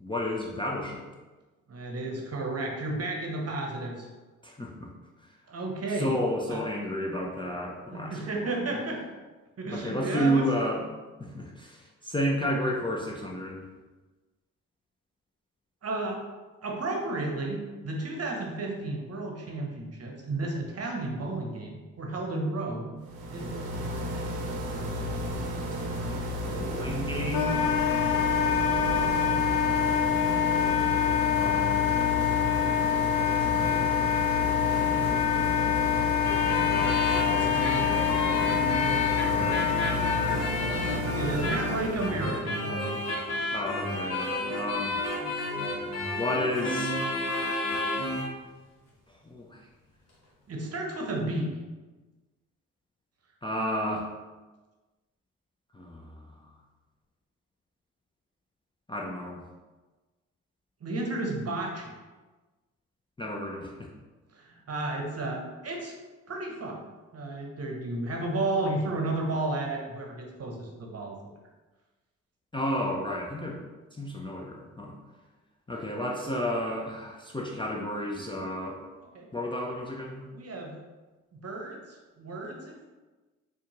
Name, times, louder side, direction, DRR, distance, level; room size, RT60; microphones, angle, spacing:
voice 1, 0.0-1.0 4.4-4.9 6.0-8.2 9.7-10.8 11.3-11.8 12.0-13.6 25.3-26.2 26.5-27.7 28.9-29.5 31.3-31.9 33.5-33.9 34.5-35.1 37.2-38.6 39.1-39.7 43.5-45.0 46.2-46.9 49.3-49.5 53.4-54.1 55.7-56.1 58.9-59.4 63.2-63.9 72.5-73.6 74.0-74.9 75.7-78.8 79.3-80.2, equal, 15° left, -2 dB, 0.6 m, -32 dB
voice 2, 1.7-4.1 5.5-6.2 6.5-6.6 7.9-9.0 9.6-10.5 15.8-16.2 16.6-23.0 23.3-23.7 41.1-43.0 50.5-51.6 60.8-61.9 64.3-65.9 66.3-66.8 67.1-71.2 75.7-75.8 79.1-79.3 80.3-80.8 81.3-82.8, right 2 dB, 40° right, 1 dB, 0.9 m, -32 dB
sound 1, 23.0-42.4, left 1 dB, 70° right, 0.7 m, -32 dB
Wind instrument woodwind instrument, 27.3-40.4, left 9 dB, 65° left, 0.5 m, -26 dB
sound 2, 36.2-48.3, left 2 dB, 40° left, 1.3 m, -31 dB
4.3 x 2.4 x 3.0 m, 1.2 s
hypercardioid pair, 45°, 37 cm